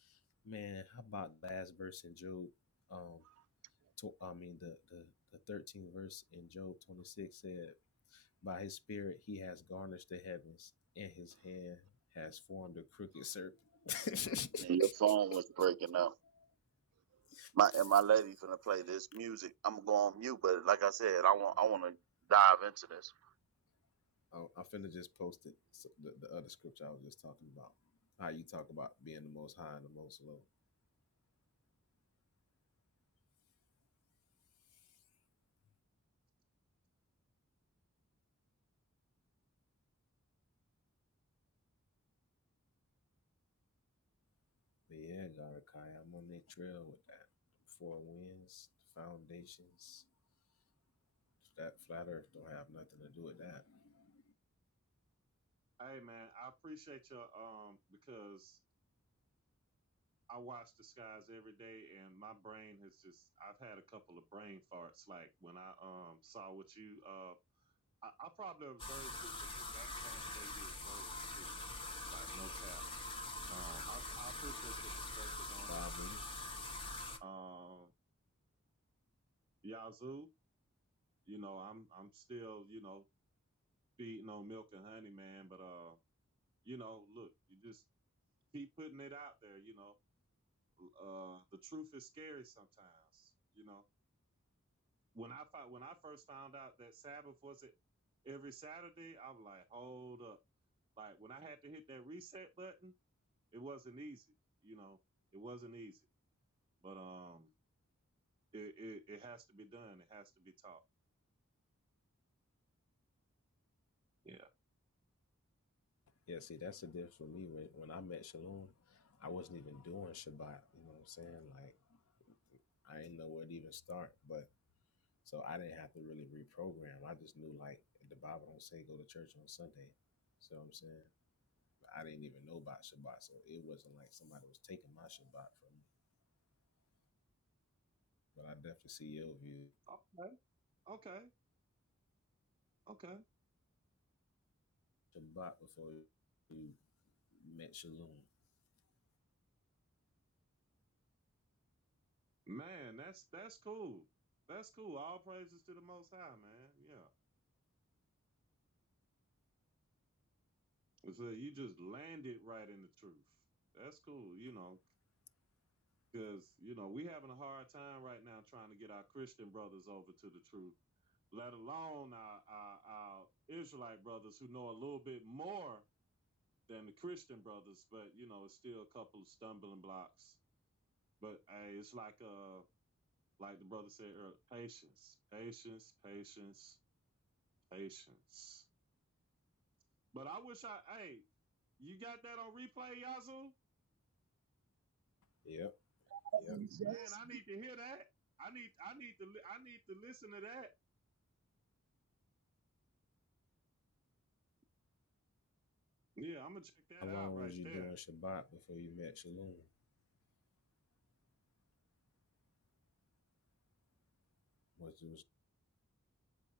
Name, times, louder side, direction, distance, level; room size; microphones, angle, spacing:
voice 1, 0.5-2.5 2.9-3.2 4.0-5.1 5.5-7.7 8.1-10.7 11.0-11.8 12.1-13.6 13.8-14.9 17.3-17.5 24.3-27.7 28.2-30.4 44.9-47.2 47.8-48.7 49.0-50.0 51.6-53.9 75.7-76.2 116.3-118.7 119.2-121.7 122.9-124.4 125.3-129.9 130.5-131.0 131.8-135.8 138.4-139.7 145.1-146.0 146.5-146.7 147.4-148.2 195.4-195.7 196.4-196.6 207.0-209.6 214.8-215.2, left 5 dB, 75° left, 0.6 m, -48 dB
voice 2, 14.6-16.1 17.5-22.0 22.3-23.1 196.1-197.1, right 10 dB, 85° right, 0.3 m, -31 dB
voice 3, 55.8-58.6 60.3-67.4 68.0-71.5 72.1-72.8 73.5-75.8 77.2-77.9 79.6-80.3 81.3-83.0 84.0-86.0 86.6-87.8 88.5-89.9 90.8-93.8 95.1-97.7 98.2-100.4 101.0-102.9 103.5-104.3 104.6-105.0 105.3-106.0 106.8-107.5 108.5-110.8 114.2-114.5 139.9-140.4 140.9-141.3 142.9-143.2 152.5-154.1 154.5-157.1 161.0-163.4 163.7-164.8 166.1-170.7 171.3-175.8 176.7-180.4 181.2-182.7 183.4-186.8 187.7-188.7 190.1-191.2 191.8-193.5 196.8-198.0 198.4-200.7 206.2-207.9, right 3 dB, 25° right, 0.6 m, -51 dB
sound 1, 68.8-77.2, left 2 dB, 25° left, 0.9 m, -44 dB
7.4 x 5.1 x 2.7 m
head